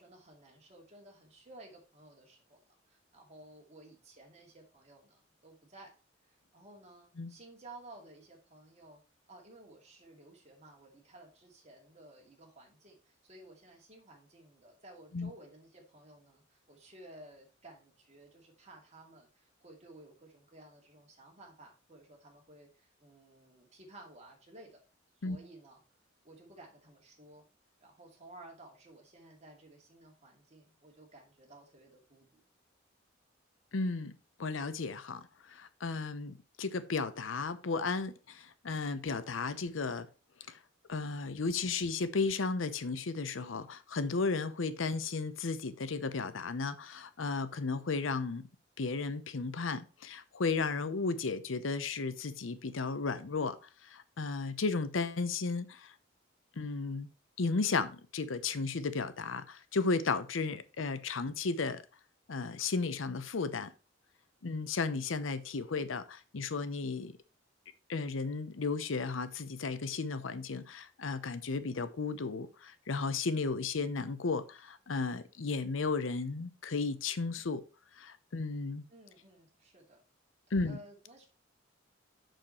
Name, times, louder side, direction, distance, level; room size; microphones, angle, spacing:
voice 1, 0.0-5.9 6.3-9.0 9.3-24.8 25.2-25.8 26.2-27.4 27.8-32.4 78.9-80.0 80.6-81.3, right 1 dB, 35° right, 2.6 m, -55 dB
voice 2, 33.7-34.1 34.4-40.1 40.9-48.5 48.8-53.6 53.8-55.9 56.6-57.1 57.4-61.8 62.3-63.7 64.4-67.1 67.9-77.6 78.0-78.8 80.5-80.8, left 4 dB, 80° left, 0.7 m, -34 dB
6.6 x 6.4 x 4.2 m
head